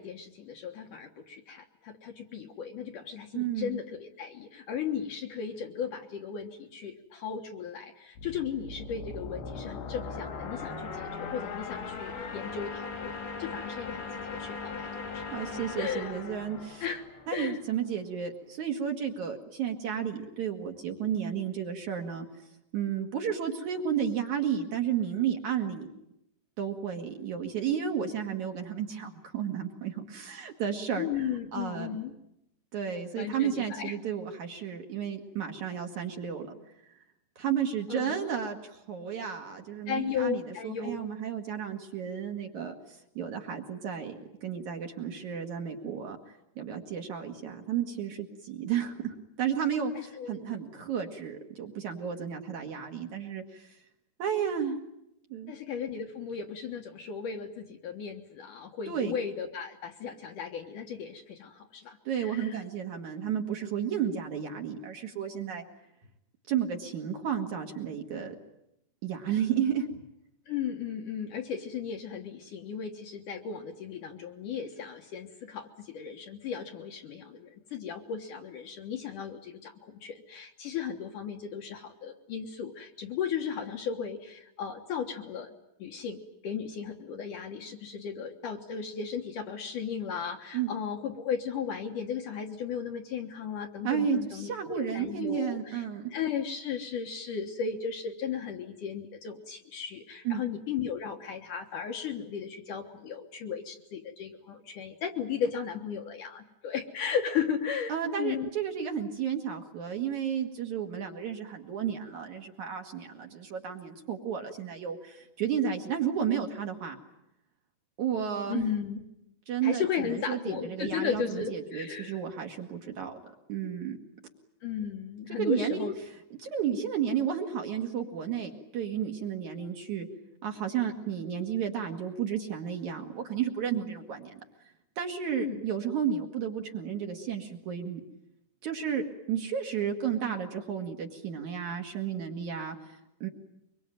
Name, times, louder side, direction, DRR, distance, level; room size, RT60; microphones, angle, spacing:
voice 1, 0.0-15.5 15.8-16.2 16.8-17.0 17.3-17.6 30.9-32.1 33.2-34.0 37.9-38.3 39.9-41.0 49.9-50.4 55.5-62.6 70.5-85.5 85.8-108.5 118.5-119.0 119.6-122.2 124.6-125.9 135.4-135.6, left 7 dB, 60° left, 3 dB, 2.5 m, -35 dB
voice 2, 3.3-3.8 15.3-16.8 17.3-22.3 22.7-25.9 26.6-31.9 32.7-36.5 37.4-53.8 54.2-54.8 55.3-55.5 58.9-59.2 62.1-65.6 66.5-68.3 69.0-69.9 90.5-90.7 93.8-96.0 100.2-100.4 107.9-117.0 118.0-118.8 119.5-124.0 125.3-125.9 126.4-130.1 130.4-134.4 135.0-138.0 138.6-143.3, right 8 dB, 55° right, 3 dB, 2.7 m, -32 dB
sound 1, 8.2-17.7, left 4 dB, 90° left, 5.4 m, -39 dB
24.0 x 24.0 x 9.2 m, 0.82 s
omnidirectional pair, 4.8 m